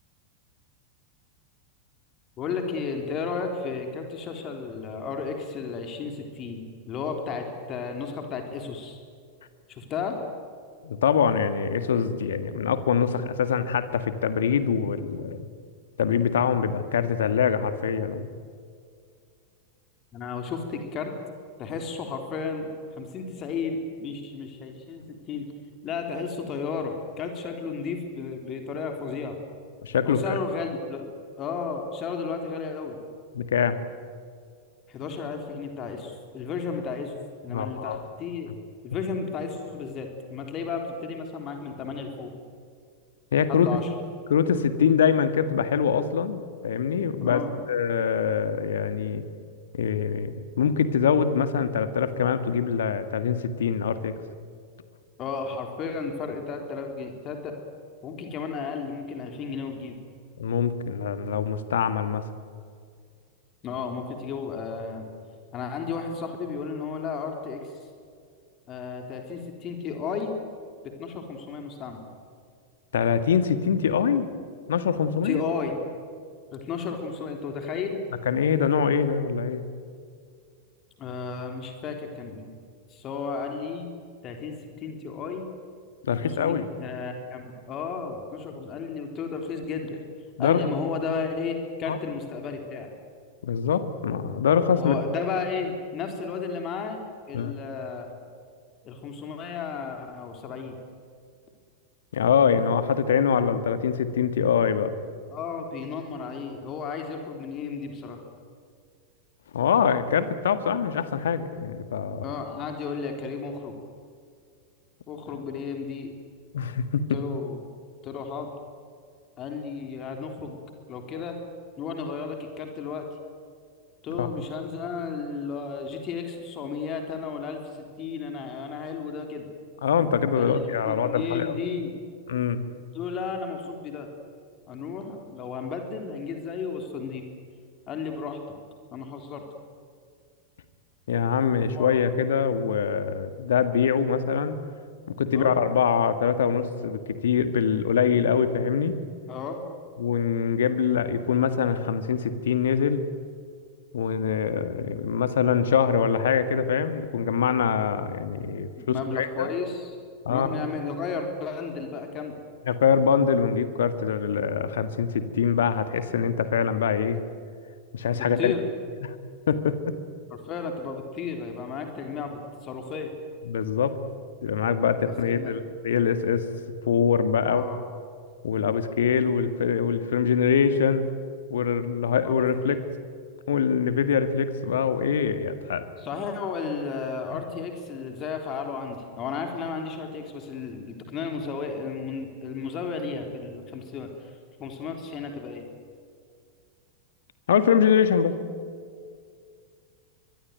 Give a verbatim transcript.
بقول لك ايه، انت ايه رايك في كارت الشاشه ال ار اكس ال عشرين ستين اللي هو بتاعت النسخه بتاعت اسوس؟ شفتها؟ طبعا يعني اسوس دي يعني من اقوى النسخ اساسا حتى في التبريد، والتبريد بتاعهم بيبقى كارت ثلاجه حرفيا. انا شفت الكارت تحسه حرفيا خمسين تسعين، مش مش عشرين ستين، لا تحسه طياره. كارت شكله نضيف ب- بطريقه فظيعه. هو شكله سعره ك- غالي دلوقتي. اه سعره دلوقتي غالي قوي. بكام؟ حداشر الف جنيه بتاع اسوس، الفيرجن بتاع اسوس، انما اللي اه. تحتيه الفيرجن بتاع اسوس بالذات ما تلاقيه بقى بتبتدي مثلا معاك من تمانية لفوق هي لحد كروت عشرة. كروت الستين دايما كانت بتبقى حلوه اصلا، فاهمني؟ بس اه آه يعني آه، ممكن تزود مثلا تلات آلاف كمان تجيب ل تلاتين ستين ار تي اكس. اه حرفيا فرق تلات آلاف جنيه، تلاتة ممكن كمان اقل، ممكن الفين جنيه وتجيب. ممكن لو مستعمل مثلا. اه ممكن تجيبه. آه انا عندي واحد صاحبي بيقول ان هو لا ار تي اكس آه تلاتين ستين تي اي ب اتناشر خمسمية مستعمل. تلاتين ستين تي اي تي اتناشر خمسمية؟ اي ب اتناشر خمسمية، انت متخيل؟ ده كان ايه؟ ده نوع ايه ده ولا ايه؟ آه مش فاكر كان ايه، بس هو قال لي تلاتين ستين تي اي ده ب رخيص قوي. خمسمية. اه كان- اه اتناشر خمسمية، قال لي قلت له ده رخيص جدا. ده قال لي ما هو ده بقى ايه الكارت المستقبلي بتاعي. بالظبط، ما ده رخص من. هو ده بقى ايه نفس الواد اللي معاه ال ال خمسمية او سبعين. اه يعني هو حاطط عينه على ال تلاتين ستين تي اي بقى. اه بينمر عليه، هو عايز يخرج من اي ام دي بصراحه. هو اه الكارت بتاعه بصراحة مش أحسن حاجة يعني ف... اه قعد يقول لي يا كريم اخرج، اخرج من اي ام دي. قلت له قلت له حاضر. قال لي هنخرج لو كده نروح نغير لك الكارت دلوقتي. قلت له مش اه. هنزل انا الجي تي اكس تسعمية انا وال الف وستين، انا انا حلو ده كده. اه انت كده قال لي دلوقتي على الوضع اخرج اي ام الحالي. دي. امم. قلت له لا انا مبسوط بده، هنروح لو هنبدل هنجيب زيه بس نضيف. قال لي براحتك انا حذرتك. يا عم شوية كده وده تبيعه مثلا، ممكن تبيعه على اه أربعة تلاتة ونص بالكتير بالقليل قوي، فاهمني؟ اه ونجيب ل- يكون مثلا خمسين ستين نزل، ومثلا شهر ولا حاجة كده، فاهم؟ نكون جمعنا يعني فلوس مبلغ كويسة. كويس. نروح اه. نعمل نغير بندل بقى كامل. نغير باندل ونجيب كارت ال خمسين ستين بقى، هتحس ان انت فعلا بقى ايه، مش عايز حاجة تانية. بتطير، حرفيا تبقى بتطير، هيبقى معاك تجميع صاروخية. بالظبط، يبقى معاك بقى بس تقنية احنا ال اس اس اربعة بقى، اه والاب سكيل والفريم جنريشن والريفلكت والنفيديا ريفلكس بقى وايه يعني. صحيح، هو ال ار تي اكس ازاي افعله عندي؟ هو انا عارف ان انا ما عنديش ار تي اكس، بس ال- التقنية المزاوية الم- المزاوية ليها في ال خمسمية خمسمية وتسعين هتبقى ايه؟ هو الفريم جنريشن بقى.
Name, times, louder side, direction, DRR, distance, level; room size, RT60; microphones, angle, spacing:
voice 1, 2.4-9.0 9.7-10.2 20.1-21.1 21.6-22.7 23.0-25.5 25.8-29.4 30.0-31.1 31.4-33.0 34.9-38.5 38.8-42.3 43.5-43.9 47.2-47.5 55.2-57.5 58.0-60.0 63.6-65.1 65.5-67.7 68.7-70.4 70.8-72.1 75.2-75.8 76.5-78.0 81.0-82.5 82.9-83.9 84.2-85.5 86.1-90.0 90.4-92.9 94.8-98.1 98.8-100.8 105.3-108.2 112.2-113.7 115.1-116.1 117.1-117.6 118.0-118.5 119.4-120.6 120.9-121.4 121.8-123.2 124.0-129.5 130.3-130.6 130.8-131.9 132.9-134.1 134.7-137.3 137.9-138.4 138.9-139.4 141.7-141.9 145.3-145.6 149.3-149.6 158.8-159.9 160.3-162.4 168.1-168.6 170.3-173.1 175.0-175.6 177.4-178.0 182.2-182.4 182.6-182.8 186.0-195.7, left 5 dB, 30° left, 4 dB, 3.6 m, -33 dB
voice 2, 10.8-15.5 16.0-18.3 29.8-30.3 33.3-33.8 37.5-38.0 43.3-43.7 44.3-47.4 47.7-49.2 49.7-54.1 60.4-62.2 72.9-74.3 74.7-75.4 78.3-79.6 86.0-86.7 90.4-90.6 91.9-92.0 93.4-94.9 97.3-97.5 102.1-104.9 109.5-112.3 116.5-117.1 124.2-124.3 129.8-131.6 132.3-132.6 141.1-144.6 145.1-149.0 150.0-153.0 153.9-159.5 160.3-160.5 162.7-167.2 167.9-168.5 169.0-169.1 169.5-169.9 173.5-173.9 174.4-176.5 176.9-177.6 178.4-181.0 181.5-182.9 183.5-185.8 187.3-187.4 197.5-198.3, left 7 dB, 65° left, 11 dB, 1.8 m, -24 dB
24.0 x 23.0 x 9.3 m, 2.2 s
figure-of-eight pair, 90°, 0 cm